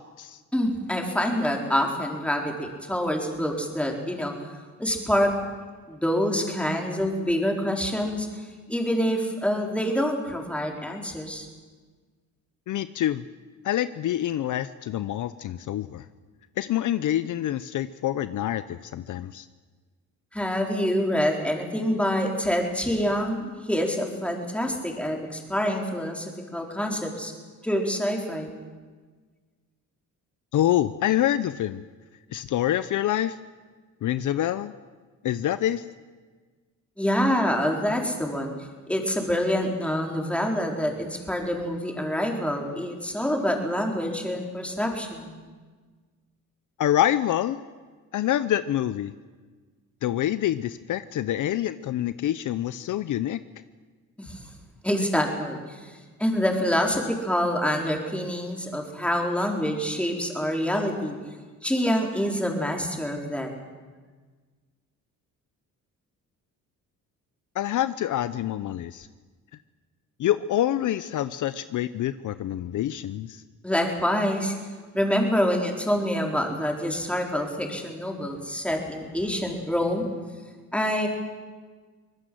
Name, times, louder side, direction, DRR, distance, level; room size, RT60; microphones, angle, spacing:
voice 1, 0.0-0.4 12.7-13.2 13.6-16.0 16.6-19.5 30.5-31.8 32.3-33.4 34.0-34.7 35.2-35.8 46.8-47.6 48.1-49.1 50.0-53.4 67.5-69.1 70.2-73.4, left 12 dB, 65° left, 14 dB, 0.8 m, -26 dB
voice 2, 0.5-4.3 4.8-5.3 5.9-8.3 8.7-11.5 20.3-27.3 27.6-28.5 37.0-38.5 38.9-45.3 54.2-54.4 54.8-55.9 56.2-61.2 61.6-63.5 73.6-74.6 74.9-80.1 80.7-81.1, equal, 5° left, 1 dB, 4.3 m, -26 dB
24.5 x 19.5 x 7.8 m, 1.4 s
cardioid pair, 105°, 33 cm